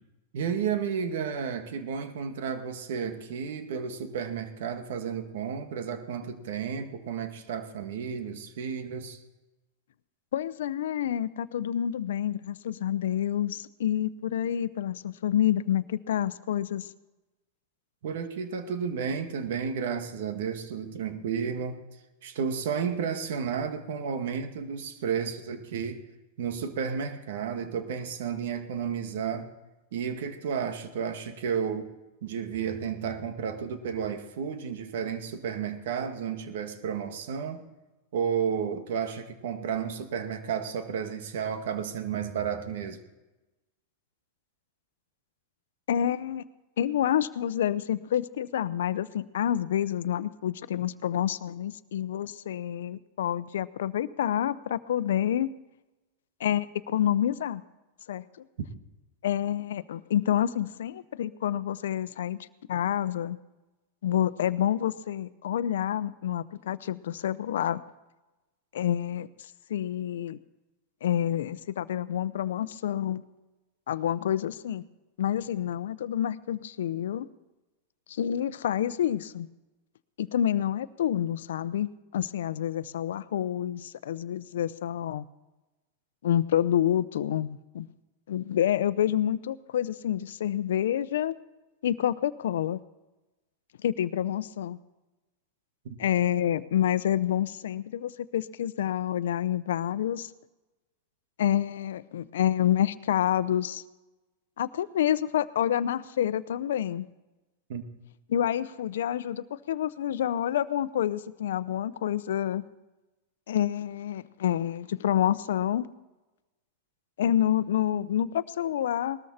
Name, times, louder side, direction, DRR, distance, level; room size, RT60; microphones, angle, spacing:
voice 1, 0.3-9.2 18.0-21.8 22.2-26.0 26.4-29.5 29.9-31.9 32.2-37.6 38.1-43.0 95.8-96.0 107.7-107.8, right 7 dB, 75° right, 7 dB, 2.0 m, -32 dB
voice 2, 10.3-16.9 45.9-46.4 46.8-55.6 56.4-57.6 58.1-58.4 59.2-62.4 62.7-63.4 64.0-67.8 68.7-69.3 69.7-70.4 71.0-73.2 73.9-74.8 75.2-77.3 78.1-79.5 80.2-85.3 86.2-87.9 88.3-91.3 91.8-92.8 93.8-94.8 96.0-100.3 101.4-103.8 104.6-107.1 108.3-112.6 113.5-115.9 117.2-119.2, left 10 dB, 80° left, 16 dB, 0.7 m, -28 dB
19.5 x 13.5 x 4.3 m, 1.1 s
hypercardioid pair, 120°, 0 cm